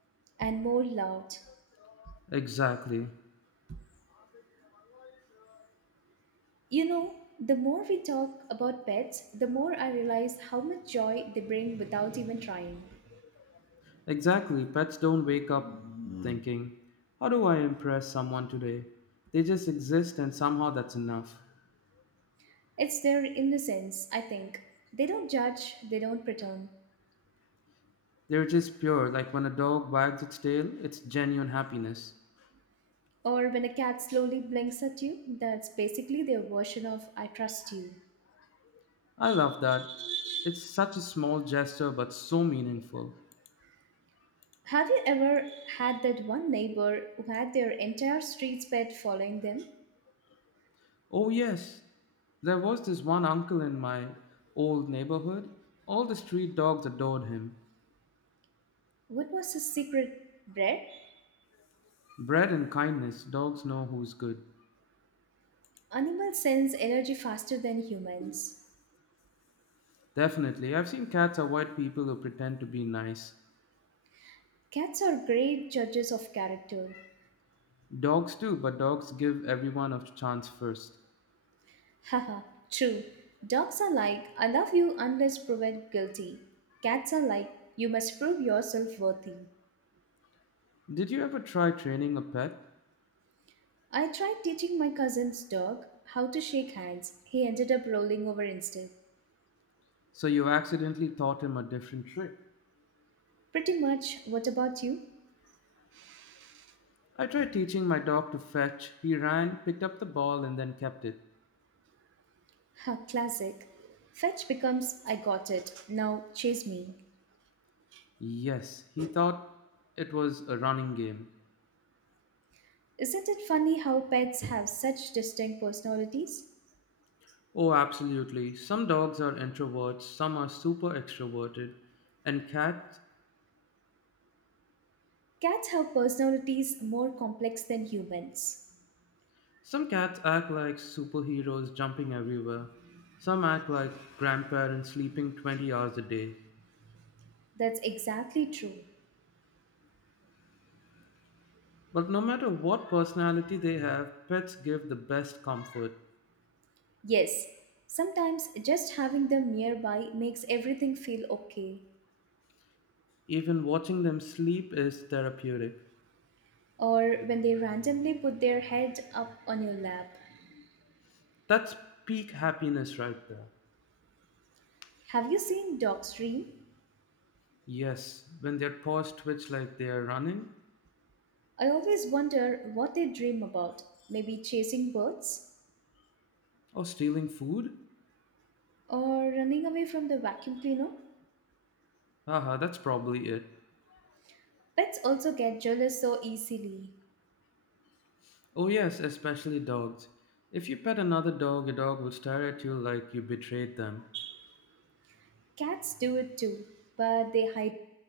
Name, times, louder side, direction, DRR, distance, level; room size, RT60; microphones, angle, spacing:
voice 1, 0.4-1.4 6.7-7.1 7.4-12.9 22.8-24.5 24.9-26.7 33.2-38.0 39.3-39.4 40.0-40.6 44.7-49.7 59.1-60.1 60.6-61.0 65.9-68.5 74.2-74.4 74.7-76.9 82.0-82.4 82.7-83.0 83.4-86.4 86.8-87.5 87.8-89.5 93.9-95.8 96.1-97.0 97.3-98.9 103.5-105.0 106.0-106.3 112.8-113.9 114.2-116.9 119.0-119.1 123.0-126.4 135.4-138.5 147.6-148.8 157.0-157.4 158.0-161.8 166.8-170.5 175.1-176.5 181.6-183.7 184.1-185.4 188.9-191.0 194.8-196.9 204.1-204.4 205.6-206.6 207.0-207.7, right 6 dB, 55° right, 12 dB, 0.4 m, -31 dB
voice 2, 1.8-3.1 4.9-5.1 5.5-5.6 14.1-16.7 17.2-18.9 19.3-21.3 28.3-32.1 39.2-39.9 40.4-43.1 51.1-51.8 52.4-54.2 54.6-55.5 55.9-57.5 62.2-64.4 70.2-73.3 76.9-77.0 77.9-80.9 90.9-92.5 100.2-102.3 107.2-111.2 118.2-119.4 120.0-121.3 127.5-131.7 132.2-132.8 139.7-142.7 143.2-146.3 151.9-155.9 163.3-165.7 171.5-171.8 172.1-173.5 177.7-180.5 186.7-187.8 192.3-193.4 198.6-200.0 200.5-204.0, left 6 dB, 60° left, 13 dB, 0.3 m, -31 dB
8.2 x 4.4 x 6.5 m, 0.98 s
head